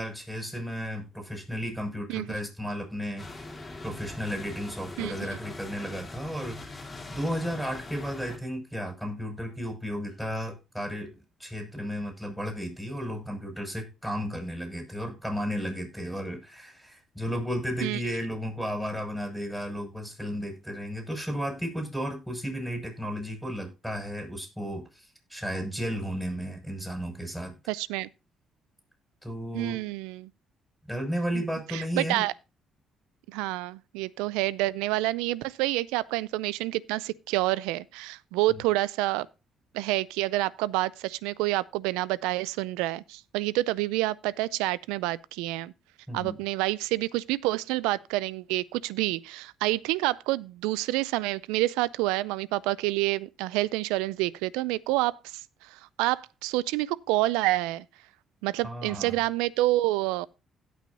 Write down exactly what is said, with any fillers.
छः से मैं प्रोफेशनली कंप्यूटर का इस्तेमाल अपने प्रोफेशनल एडिटिंग सॉफ्टवेयर वगैरह के लिए करने लगा था। और दो हज़ार आठ के बाद आई थिंक क्या कंप्यूटर की उपयोगिता कार्य क्षेत्र में मतलब बढ़ गई थी और लोग कंप्यूटर से काम करने लगे थे और कमाने लगे थे। और जो लोग बोलते थे कि ये लोगों को आवारा बना देगा, लोग बस फिल्म देखते रहेंगे, तो शुरुआती कुछ दौर किसी भी नई टेक्नोलॉजी को लगता है उसको शायद जेल होने में इंसानों के साथ। सच में। तो हम्म डरने वाली बात तो नहीं बट है। हाँ, ये तो है, डरने वाला नहीं है, बस वही है कि आपका इंफॉर्मेशन कितना सिक्योर है, वो थोड़ा सा है कि अगर आपका बात सच में कोई आपको बिना बताए सुन रहा है, और ये तो तभी भी आप पता है चैट में बात किए हैं, आप हम्म अपने वाइफ से भी कुछ भी पर्सनल बात करेंगे, कुछ भी, आई थिंक आपको दूसरे समय, मेरे साथ हुआ है, मम्मी पापा के लिए हेल्थ इंश्योरेंस देख रहे थे, तो मेरे को आप आप सोचिए मेरे को कॉल आया है, मतलब इंस्टाग्राम हाँ में तो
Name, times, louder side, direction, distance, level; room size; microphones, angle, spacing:
voice 1, 0.0-6.8 7.1-11.1 11.4-27.5 29.2-29.8 30.9-32.2 38.5-38.6 46.1-46.4 58.6-59.1, equal, ahead, 6.3 m, -34 dB
sound 1, 3.2-8.4, left 2 dB, 30° left, 2.8 m, -42 dB
voice 2, 27.7-28.1 29.5-30.3 31.3-31.4 31.7-32.3 33.3-39.3 39.7-45.7 46.1-57.9 58.4-60.3, right 18 dB, 90° right, 0.4 m, -28 dB
17.0 x 6.3 x 2.7 m
supercardioid pair, 60°, 0 cm